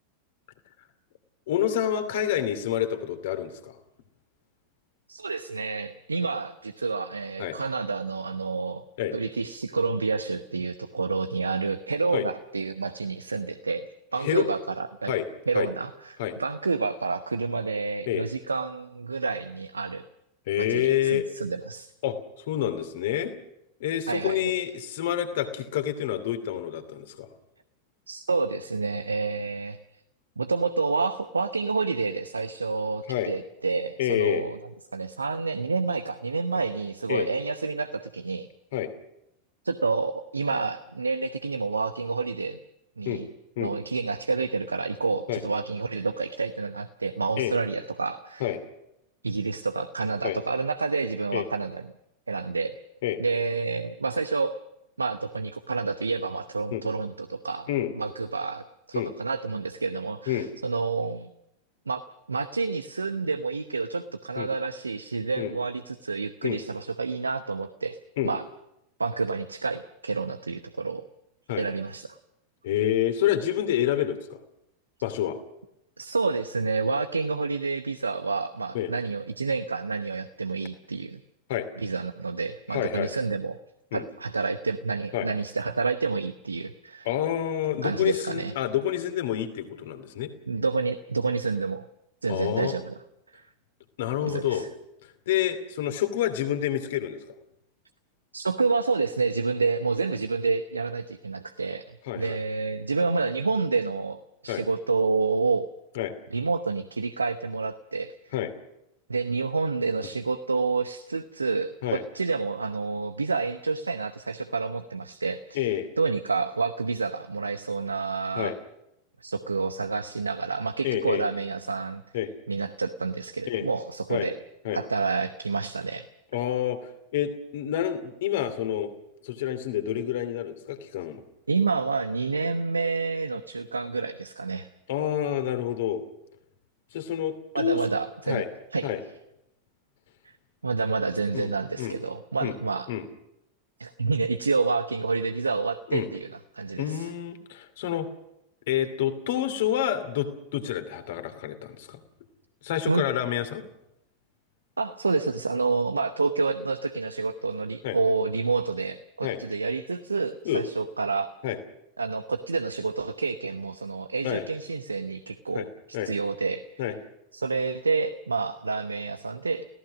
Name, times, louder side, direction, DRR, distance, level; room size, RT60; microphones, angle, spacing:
voice 1, 1.5-3.8 7.4-7.6 9.0-9.1 12.1-12.2 14.2-14.5 15.1-15.3 15.5-15.7 16.2-16.4 18.1-18.2 20.5-21.2 22.0-22.2 22.5-23.3 23.8-27.3 33.1-33.3 34.0-34.5 37.1-37.3 38.7-38.9 43.0-43.2 43.6-43.7 45.3-45.4 47.4-47.5 48.4-48.6 50.2-50.4 51.3-51.5 53.0-53.2 56.7-56.8 57.7-57.9 58.9-59.1 60.3-60.5 64.4-64.5 65.4-65.5 66.4-66.6 68.2-68.3 71.5-71.7 72.6-74.4 75.0-75.4 78.7-78.9 81.5-81.7 82.7-83.1 83.9-84.0 85.1-85.3 87.0-90.3 92.3-92.7 94.0-94.7 95.0-97.2 102.1-102.4 104.5-104.6 105.9-106.1 108.3-108.5 111.8-112.0 115.5-115.9 118.3-118.5 120.8-121.2 122.1-122.3 123.5-123.7 124.1-124.3 124.6-124.8 126.3-126.8 127.1-128.9 129.2-131.2 134.9-136.0 136.9-137.8 138.3-138.5 138.8-139.0 141.3-141.5 141.7-141.9 142.4-142.6 142.9-143.0 145.9-146.1 146.8-148.1 148.7-152.0 152.6-153.7 157.8-158.0 159.2-159.4 160.4-160.6 161.4-161.6 164.2-164.4 165.5-165.7 165.9-166.1 166.8-167.0, left 11 dB, 55° left, 8 dB, 2.8 m, -28 dB
voice 2, 5.1-8.8 9.1-13.8 14.1-15.1 15.5-20.0 20.6-21.9 24.1-24.5 28.1-29.8 30.4-34.6 34.9-38.5 39.6-42.6 43.0-43.3 43.6-48.5 49.2-51.8 52.3-52.7 53.2-54.5 55.0-57.7 58.0-61.3 61.9-62.0 62.3-68.0 68.2-68.4 69.0-71.0 71.6-72.2 76.0-81.2 81.8-83.6 83.9-87.1 87.8-88.5 90.5-91.9 92.2-92.9 93.3-93.4 94.2-94.7 98.3-101.8 102.1-105.7 106.3-108.3 109.1-118.5 119.2-122.0 122.5-124.3 124.7-126.0 131.5-134.7 137.5-138.4 138.7-138.9 140.2-140.3 140.6-142.9 143.8-146.3 146.5-147.1 152.9-153.0 154.8-161.3 162.0-166.6 167.3-169.7, right 4 dB, 75° right, 11 dB, 0.8 m, -28 dB
29.0 x 17.5 x 6.3 m, 0.85 s
figure-of-eight pair, 90°, 0 cm